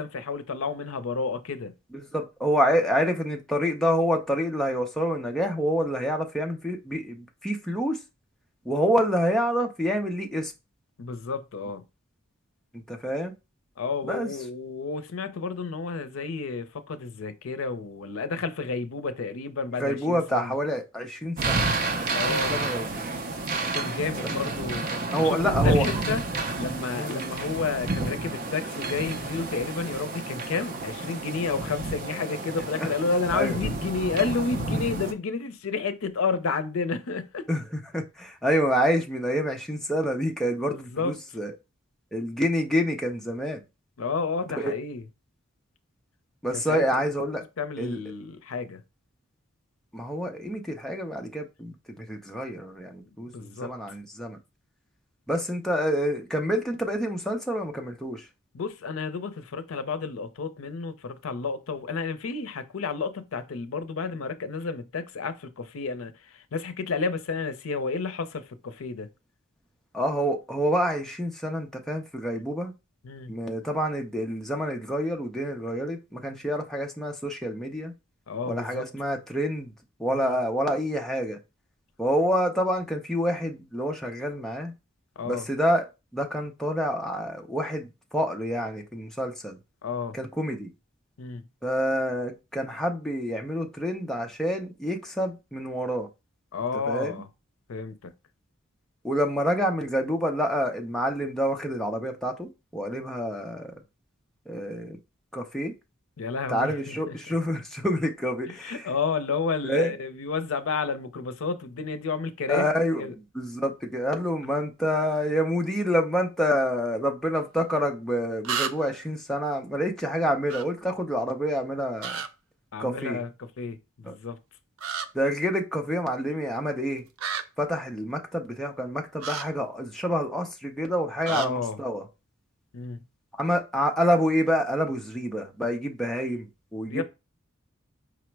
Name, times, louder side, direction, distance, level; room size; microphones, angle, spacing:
voice 1, 0.0-1.7 11.0-11.9 13.8-20.5 22.1-22.6 23.7-37.5 40.7-41.2 44.0-45.0 46.5-47.1 47.4-48.8 53.3-53.7 58.5-69.1 73.0-73.4 78.3-78.9 80.1-80.4 85.2-85.5 89.8-90.2 91.2-91.4 96.5-97.3 97.7-98.1 106.2-107.2 108.5-112.7 113.0-113.1 114.4-114.6 122.7-124.4 131.2-131.8 132.7-133.0 136.9-137.0, left 4 dB, 85° left, 0.5 m, -31 dB
voice 2, 1.9-8.0 8.6-10.5 12.7-13.3 14.1-14.3 19.8-21.7 22.0-22.9 25.1-25.9 27.0-27.2 32.8-32.9 33.3-33.6 34.7-34.9 37.5-41.5 42.1-43.6 44.5-44.7 46.4-47.4 47.8-48.0 49.9-54.4 55.3-58.3 69.9-72.7 73.3-77.9 78.5-79.7 80.0-81.4 82.0-84.7 85.2-89.6 90.1-90.7 91.6-96.1 96.9-97.2 99.0-103.7 104.5-105.0 105.3-105.7 106.5-108.8 109.6-109.9 112.5-113.0 113.3-122.2 122.8-123.2 124.0-124.1 125.1-127.1 127.6-132.0 133.4-137.0, equal, ahead, 0.5 m, -27 dB
sound 1, 21.4-35.1, right 2 dB, 40° right, 0.5 m, -30 dB
sound 2, 117.4-117.5 118.4-119.0 120.5-120.6 122.0-122.3 124.8-125.1 127.2-127.4 129.2-129.4 131.2-131.5, right 6 dB, 90° right, 0.5 m, -31 dB
4.9 x 2.1 x 4.5 m
head